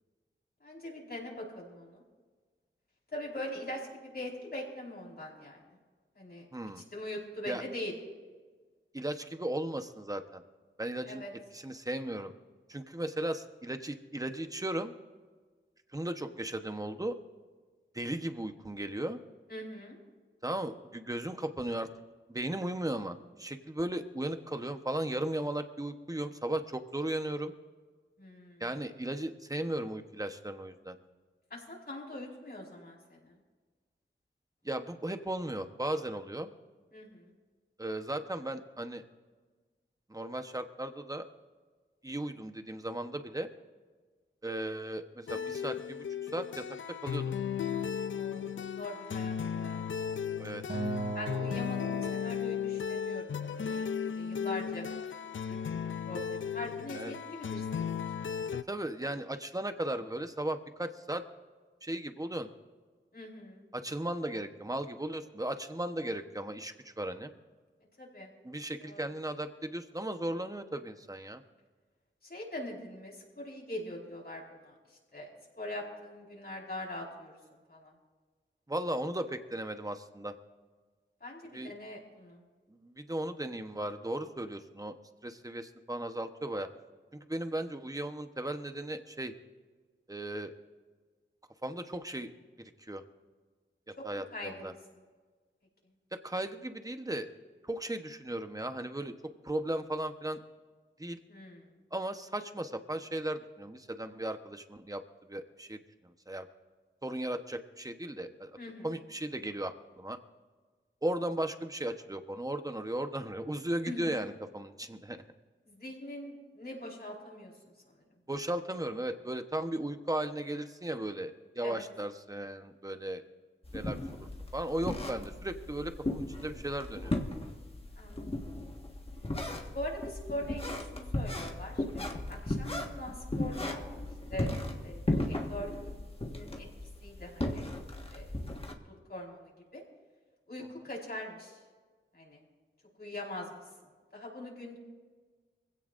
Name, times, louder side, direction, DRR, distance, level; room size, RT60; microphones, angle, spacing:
voice 1, 0.6-2.0 3.1-5.6 6.1-6.5 6.8-7.9 11.1-11.3 19.5-20.0 28.2-28.6 31.5-33.3 36.9-37.3 48.1-49.9 51.1-53.9 54.1-55.2 55.5-57.9 63.1-63.6 68.0-68.3 68.8-69.0 72.2-74.7 75.1-77.3 77.7-77.9 81.2-82.4 94.0-94.7 101.3-101.6 108.6-108.9 113.8-114.1 115.6-118.0 121.6-121.8 128.0-128.5 129.7-133.8 134.3-134.5 134.8-136.0 136.3-136.7 137.0-137.7 138.1-138.4 138.7-139.8 140.5-141.6 142.1-142.4 143.0-143.6 144.1-144.8, left 1 dB, 55° left, -3 dB, 4.8 m, -42 dB
voice 2, 6.5-6.8 7.5-7.6 8.9-10.4 10.8-11.2 11.5-12.3 12.7-14.9 15.9-17.2 17.9-19.2 20.4-21.9 22.3-27.5 28.6-31.0 34.6-36.5 37.8-39.0 40.1-41.2 42.0-43.5 44.4-46.0 46.3-46.6 47.0-47.3 50.4-50.6 56.9-57.1 58.7-61.2 61.8-62.5 63.7-67.3 68.4-71.4 78.7-80.3 81.5-81.7 82.7-84.9 85.2-86.7 87.1-89.3 90.1-90.5 91.6-92.3 92.6-93.0 94.0-94.7 96.1-97.3 97.6-99.1 99.4-100.4 101.0-101.2 101.9-106.5 107.0-108.5 108.8-110.2 111.0-115.2 118.3-123.2 123.7-127.2 140.6-140.8, right 1 dB, 20° right, 7 dB, 1.0 m, -36 dB
sound 1, 45.3-58.6, left 7 dB, 80° left, 0.5 m, -35 dB
Acoustic guitar, 50.7-53.1, right 2 dB, 60° right, 3.1 m, -38 dB
sound 2, 123.6-138.7, left 1 dB, 30° left, 1.5 m, -36 dB
24.5 x 16.5 x 2.6 m, 1.4 s
wide cardioid pair, 80°, 19 cm